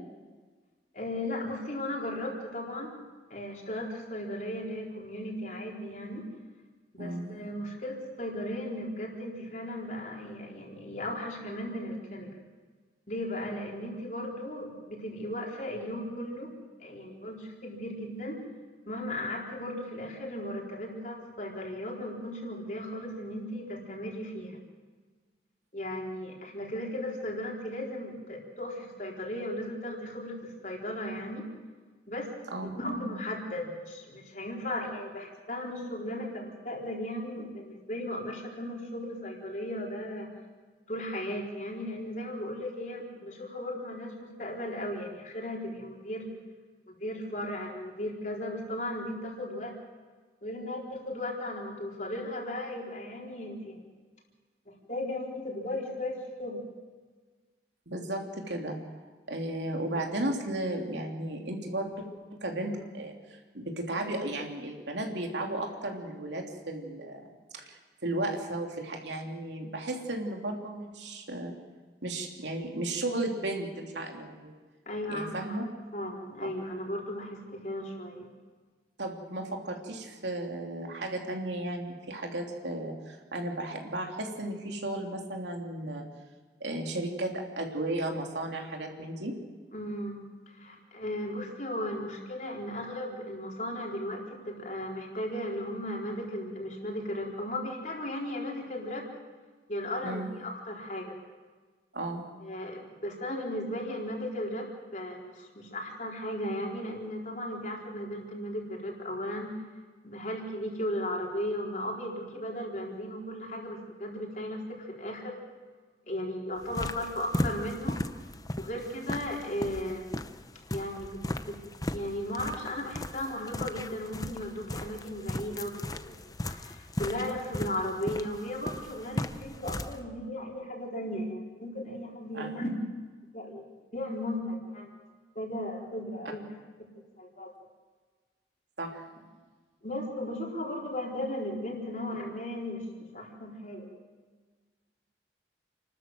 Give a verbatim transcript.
آه لا بصي، هو انا جربت طبعا. آه اشتغلت في صيدلية اللي هي كوميونيتي عادي يعني. بس مم. آه مشكلة الصيدلية ان بجد انت فعلا بقى هي يعني هي اوحش كمان من الكلينيكال. ليه بقى؟ لان انت برضو بتبقي واقفة اليوم كله، آه، يعني برضو شفت كبير جدا. مهما قعدتي برضو في الاخر المرتبات بتاعت الصيدليات ما بتكونش مجزية خالص ان انت تستمري فيها. يعني احنا كده كده في صيدلة انت لازم ت- تقفي في صيدلية ولازم تاخدي خبرة الصيدلة يعني. بس اه بوقت محدد، مش مش هينفع يعني، بحسها مش شغلانة كمستقبل يعني. بالنسبة لي ما اقدرش اكمل شغل صيدلية ده طول حياتي يعني، لان زي ما بقولك هي بشوفها برضو ملهاش مستقبل قوي يعني. اخرها تبقي مدير، مدير فرع، مدير كذا، بس طبعا دي بتاخد وقت. غير انها بتاخد وقت على ما توصلي لها بقى، يبقى يعني انتي محتاجة يعني تكبري شوية في الشغل. بالظبط كده. آه وبعدين اصل يعني انت برضو كبنت آه بتتعبي، يعني البنات بيتعبوا اكتر من الولاد في ال- في الوقفه وفي الح... يعني بحس ان برضو مش مش يعني مش شغلة بنت، مش ع... يعني ايوه يعني عندك فاهمة. حق فعلا، ايوه انا برضو بحس كده شوية. طب ما فكرتيش في حاجة تانية؟ يعني في حاجات في، أنا بح... بحس إن في شغل مثلا آه، شركات أدوية، مصانع، حاجات من دي. امم آه بصي، هو المشكلة ان اغلب المصانع دلوقتي بتبقى محتاجة اللي هم ميديكال، مش ميديكال راب، هم بيحتاجوا يعني يا ميديكال راب يا الار ان امم. دي اكتر حاجة. اه. آه بس انا بالنسبة لي الميديكال راب آه مش مش احسن حاجة يعني، لان طبعا انت عارفة بهدلة الميديكال راب. اولا هلك ليكي وللعربية، هما اه بيدوكي بدل بنزين وكل حاجة، بس بجد بتلاقي نفسك في الآخر يعني يعتبر صرف أكتر منه. وغير كده آم، يعني بت بت يعني معرفش، أنا بحسها مرهقة جدا، وممكن يودوكي أماكن بعيدة وتبقى كلها لف بالعربية. وهي برضه شغلانة ستريس أكتر ما هي أي حاجة تانية يعني. ممكن أي حد يروح أيوة. يبيع يبيع المنتج يعني، مش محتاجة خبرة أوي في حتة الصيدلة. صح. بس وبشوفها برضو بهدلة للبنت نوعا ما يعني، مش مش أحسن حاجة.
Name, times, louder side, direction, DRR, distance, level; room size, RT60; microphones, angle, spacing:
voice 1, 0.9-2.9 3.3-6.3 6.9-12.3 13.1-16.5 16.8-18.4 18.9-24.6 25.7-31.5 32.1-32.3 32.6-40.3 40.9-46.4 46.9-49.7 50.4-53.8 54.7-56.7 74.9-75.6 75.9-78.3 89.7-99.1 99.7-101.2 102.4-109.6 110.0-115.4 116.1-118.0 118.6-120.2 120.7-121.2 121.5-121.6 121.9-126.2 126.5-132.7 133.3-134.9 135.3-136.4 137.2-137.5 139.8-142.8 143.1-143.9, left 1 dB, 45° left, -1 dB, 4.3 m, -36 dB
voice 2, 7.0-7.3 32.5-32.7 57.9-58.8 59.3-62.0 62.3-67.3 67.5-71.5 72.0-74.5 75.1-75.6 79.0-86.0 86.6-89.3 100.0-100.3 101.9-102.2 132.3-132.5 138.8-139.0, right 1 dB, 85° right, 2 dB, 3.1 m, -34 dB
sound 1, 116.6-130.0, left 1 dB, 20° left, 0.8 m, -37 dB
29.0 x 13.0 x 7.7 m, 1.4 s
head